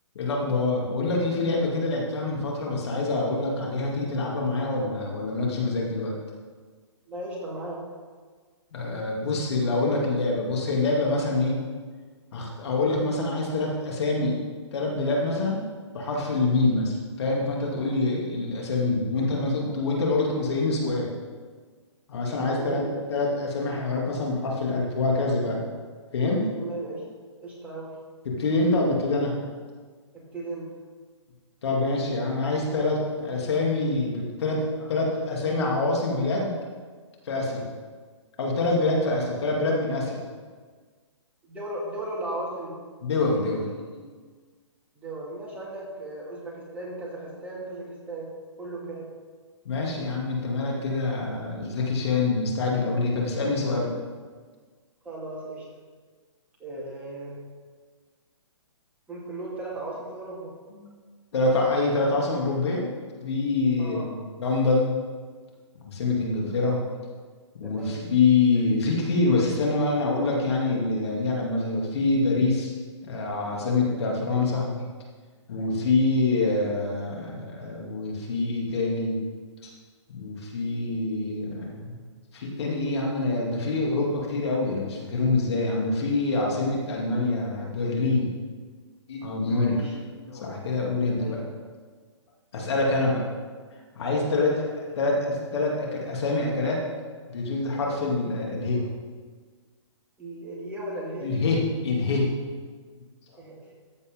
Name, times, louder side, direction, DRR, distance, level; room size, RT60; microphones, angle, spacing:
voice 1, 0.1-6.1 8.7-11.6 12.3-14.4 14.7-15.6 15.9-21.1 22.1-25.7 26.1-26.4 28.2-29.4 31.6-36.5 37.2-37.7 38.4-40.2 43.0-44.0 49.6-53.9 60.7-60.9 61.3-62.9 63.2-64.9 65.9-66.8 67.6-72.7 73.0-74.7 75.5-79.1 79.6-79.7 80.1-82.0 82.3-88.3 89.1-89.9 90.3-91.4 92.5-93.2 93.9-94.7 95.0-96.8 97.3-98.8 101.2-102.3, left 3 dB, 60° left, -2 dB, 2.9 m, -25 dB
voice 2, 7.1-7.8 22.5-23.0 26.5-27.0 27.4-27.9 30.1-30.7 41.4-42.8 44.9-48.3 48.6-49.1 55.0-55.6 56.6-57.4 59.1-60.5 63.8-64.1 67.6-68.0 73.7-74.0 76.4-76.5 89.5-89.9 91.1-91.4 94.3-94.6 100.2-101.4 103.3-103.7, right 2 dB, 10° right, -6 dB, 2.5 m, -36 dB
14.5 x 8.1 x 3.9 m, 1.5 s
hypercardioid pair, 140°, 16 cm